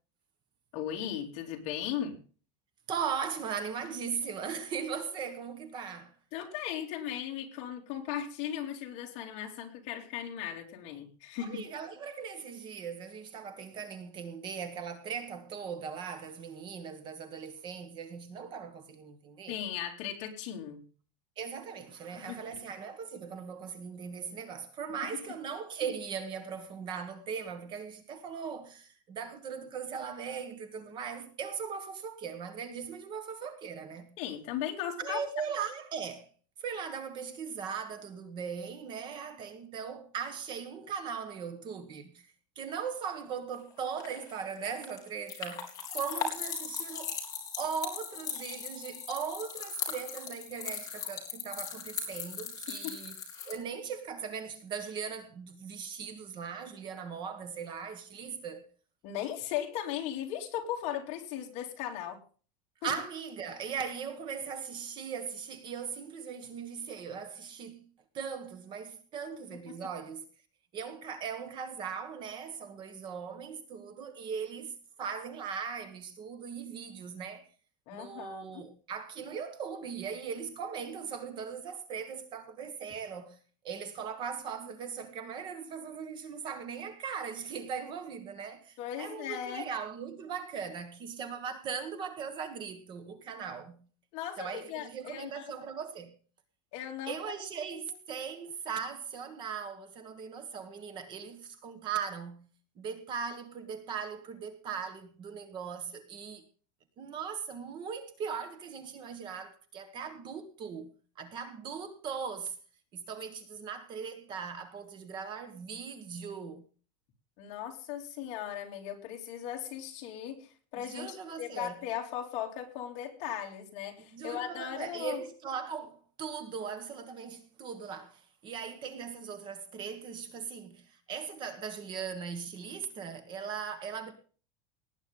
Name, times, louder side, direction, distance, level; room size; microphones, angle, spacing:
voice 1, 0.7-2.2 6.3-11.6 19.5-20.8 22.1-22.4 34.2-35.2 52.8-52.9 59.0-62.2 62.8-62.9 77.9-78.6 88.8-89.7 94.1-95.5 96.7-97.4 97.7-97.8 117.4-125.2, left 10 dB, 40° left, 3.3 m, -37 dB
voice 2, 2.9-6.1 11.4-19.6 21.4-34.1 35.0-36.3 36.6-45.7 45.9-47.2 47.6-53.1 53.4-58.6 62.8-70.3 70.7-77.5 77.9-83.4 83.6-93.8 94.4-96.1 97.1-102.4 102.8-106.4 107.0-110.9 111.2-112.5 112.9-116.6 120.9-121.8 124.1-134.1, right 6 dB, 25° right, 1.5 m, -39 dB
sound 1, 43.5-53.5, left 7 dB, 20° left, 3.4 m, -39 dB
19.0 x 9.3 x 3.8 m
supercardioid pair, 180°, 17 cm